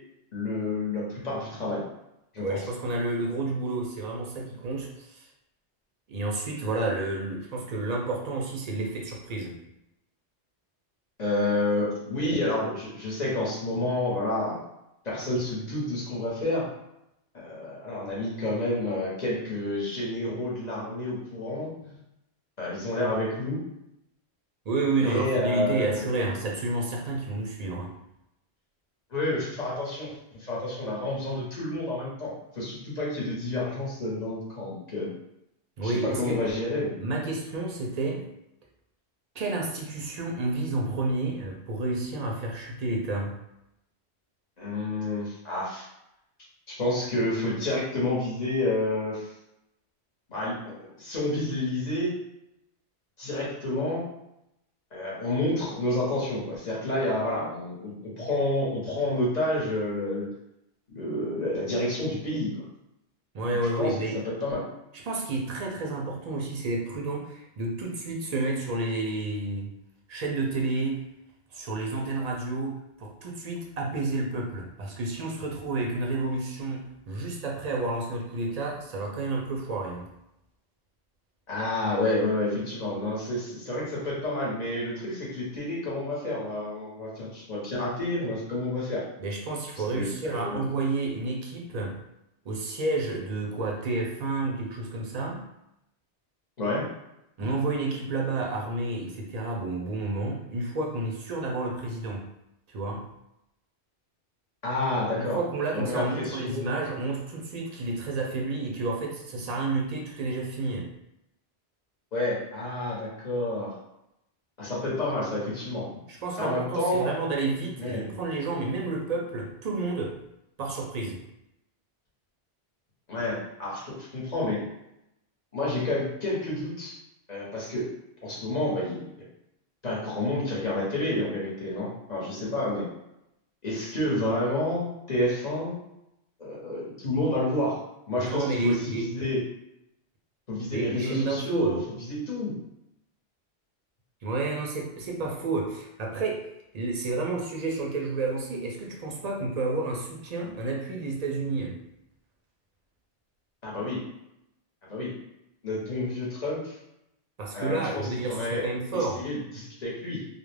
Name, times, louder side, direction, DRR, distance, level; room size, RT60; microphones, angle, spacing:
voice 1, 0.3-1.9 2.3-2.6 11.2-14.6 15.0-16.7 17.3-22.0 22.6-23.6 25.0-26.3 29.1-35.1 35.8-36.9 44.6-45.9 46.7-49.3 50.3-52.2 53.2-54.1 54.9-60.3 60.9-62.6 63.8-63.9 64.2-64.6 81.5-89.0 89.9-90.6 96.6-96.9 104.6-105.4 105.7-106.7 112.1-113.7 114.6-116.0 116.4-117.1 117.8-118.0 123.1-124.6 125.5-127.0 127.3-127.9 128.2-129.0 129.8-132.9 133.6-135.8 136.4-137.8 138.1-139.4 140.5-141.8 142.1-142.6 153.6-154.1 154.8-155.1 155.6-156.8 157.5-158.7 158.9-160.2, left 1 dB, 45° left, -6 dB, 0.9 m, -29 dB
voice 2, 2.4-5.3 6.1-9.6 24.7-27.9 35.8-36.4 37.0-38.3 39.4-43.4 63.3-64.2 65.0-69.7 70.1-71.0 71.5-80.1 89.2-92.0 92.4-95.4 97.4-102.3 102.7-103.1 105.1-110.9 116.1-120.1 120.6-121.2 138.1-139.1 140.7-141.8 144.2-146.5 146.7-151.8 157.4-159.2, right 2 dB, 50° right, -1 dB, 0.5 m, -30 dB
2.3 x 2.0 x 3.2 m, 0.85 s
omnidirectional pair, 1.1 m